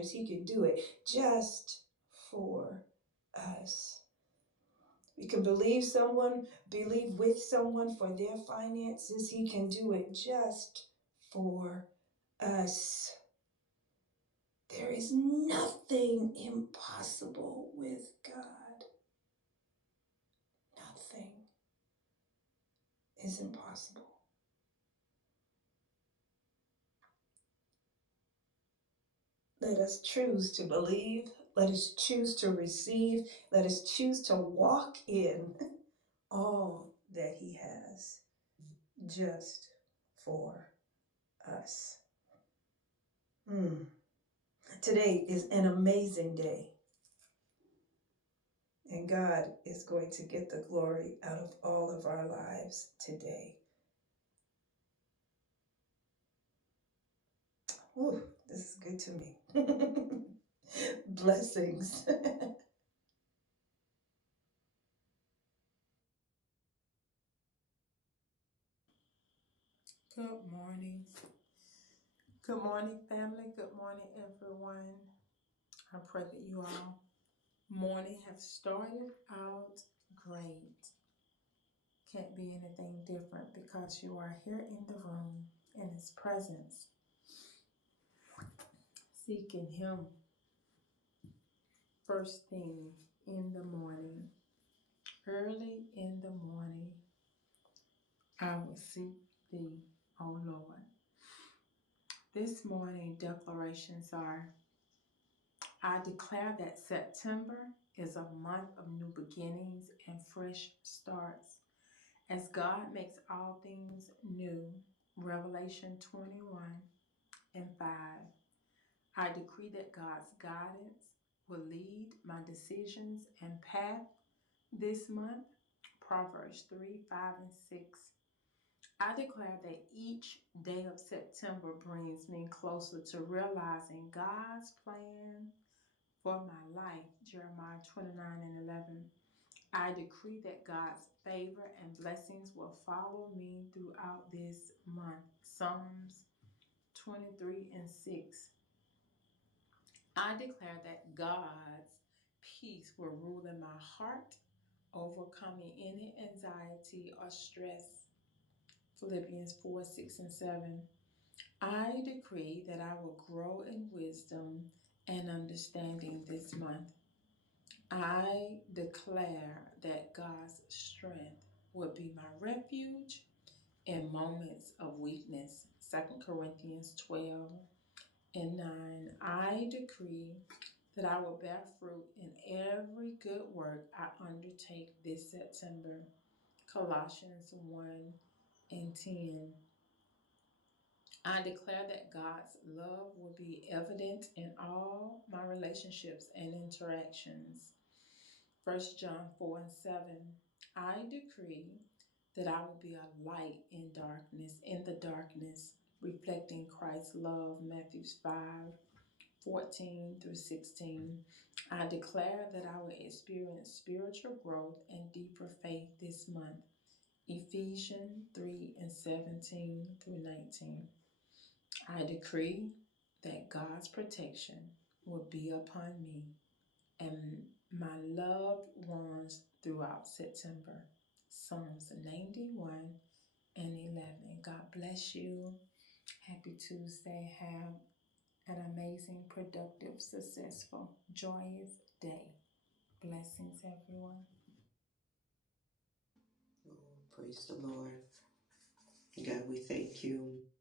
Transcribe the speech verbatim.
He can do it just for us. We can believe someone, believe with someone for their finances. He can do it just for us. There is nothing impossible with God. Nothing is impossible. Let us choose to believe. Let us choose to receive. Let us choose to walk in all that He has just for us. Mm. Today is an amazing day. And God is going to get the glory out of all of our lives today. Ooh, this is good to me. Blessings. Good morning. Good morning, family. Good morning, everyone. I pray that you all morning have started out great. Can't be anything different because you are here in the room in His presence, seeking Him first thing in the morning. Early in the morning, I will seek Thee, O Lord. This morning declarations are, I declare that September is a month of new beginnings and fresh starts. As God makes all things new, Revelation twenty-one and five. I decree that God's guidance will lead my decisions and path this month, Proverbs three, five, and six. I declare that each day of September brings me closer to realizing God's plan for my life, Jeremiah twenty-nine and eleven. I decree that God's favor and blessings will follow me throughout this month, Psalms twenty-three and six. I declare that God's peace will rule in my heart, overcoming any anxiety or stress, Philippians four, six, and seven. I decree that I will grow in wisdom and understanding this month. I declare that God's strength will be my refuge in moments of weakness, Second Corinthians twelve and nine. I decree that I will bear fruit in every good work I undertake this September, Colossians one and ten. I declare that God's love will be evident in all my relationships and interactions, First John four and seven. I decree that I will be a light in darkness, in the darkness, reflecting Christ's love, Matthew five, fourteen through sixteen. I declare that I will experience spiritual growth and deeper faith this month, Ephesians three and seventeen through nineteen. I decree that God's protection will be upon me and my loved ones throughout September, Psalms ninety-one and eleven. God bless you. Happy Tuesday. Have an amazing, productive, successful, joyous day. Blessings, everyone. Oh, praise the Lord. God, we thank you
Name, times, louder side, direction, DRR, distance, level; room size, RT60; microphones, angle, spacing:
voice 1, 0.0-1.8 2.1-2.8 3.3-4.0 5.2-10.7 11.3-11.8 12.4-13.2 14.7-18.0 18.2-18.8 20.8-21.4 23.2-24.1 29.6-35.7 36.3-38.2 38.6-39.6 40.2-40.6 41.4-41.9 43.5-43.9 44.6-46.6 48.8-53.5 58.0-60.2 60.6-62.5, right 2 dB, 85° right, 2 dB, 0.8 m, -35 dB
voice 2, 70.1-71.3 71.6-71.9 72.4-75.1 75.9-77.0 77.7-79.7 80.2-80.7 82.1-85.5 85.7-86.8 87.2-87.6 88.2-88.5 89.3-90.1 92.1-93.0 93.3-94.3 95.1-97.0 98.4-99.1 99.5-99.8 100.2-100.9 101.2-101.6 102.3-104.5 105.8-111.3 111.9-114.8 115.2-116.8 117.5-118.3 119.1-120.9 121.5-124.0 124.7-125.4 126.0-128.0 129.0-135.5 136.2-139.1 139.7-141.0 141.2-144.6 144.8-146.1 146.9-148.5 150.2-151.8 152.4-154.2 154.9-157.8 159.0-160.8 161.4-164.7 165.1-166.9 167.7-171.4 171.7-173.2 173.5-173.6 173.9-177.6 178.0-178.1 178.3-180.7 181.0-186.1 186.7-188.1 188.7-189.6 191.2-197.6 197.9-200.4 200.7-201.8 202.3-205.7 206.0-208.7 209.4-216.6 217.3-220.9 221.3-222.7 223.2-224.7 225.0-226.3 227.0-230.8 231.3-232.9 233.6-237.8 238.5-240.9 241.2-241.7 242.0-242.3 243.0-244.2, left 2 dB, 80° left, 5 dB, 0.6 m, -44 dB
voice 3, 246.6-248.3 248.8-250.4, right 2 dB, ahead, -3 dB, 0.7 m, -45 dB
3.1 x 2.1 x 2.3 m, 0.40 s
head